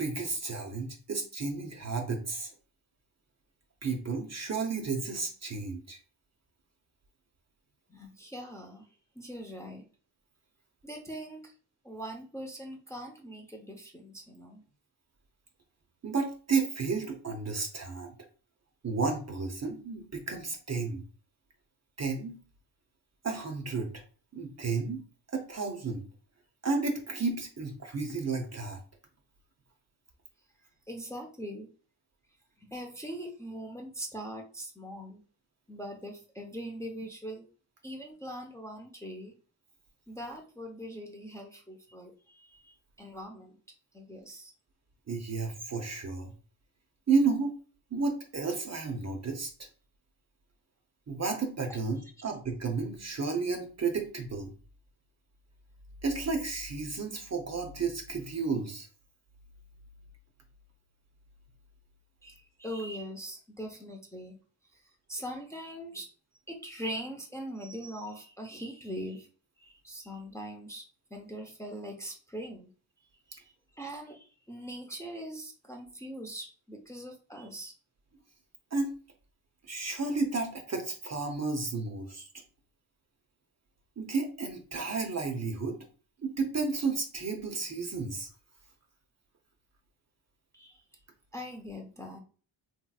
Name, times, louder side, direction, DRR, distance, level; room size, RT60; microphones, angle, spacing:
voice 1, 0.0-2.5 3.8-6.0 16.0-18.2 18.8-21.0 22.0-22.4 23.2-24.0 24.3-25.0 25.3-26.0 26.6-28.8 45.1-46.3 47.1-47.5 47.9-49.5 51.1-54.5 56.0-58.9 78.7-78.9 79.6-82.3 84.0-85.8 86.2-88.3, right 4 dB, 35° right, 3 dB, 0.7 m, -32 dB
voice 2, 7.9-8.9 9.2-9.8 10.8-11.5 11.8-14.6 30.9-31.7 32.6-35.2 35.7-37.5 37.8-39.3 40.1-43.6 43.9-44.5 62.2-64.4 64.7-66.1 66.5-69.3 69.6-72.7 73.3-77.7 90.5-90.8 91.3-92.2, equal, 5° left, 1 dB, 0.6 m, -42 dB
3.0 x 2.8 x 2.3 m, 0.38 s
cardioid pair, 60°, 46 cm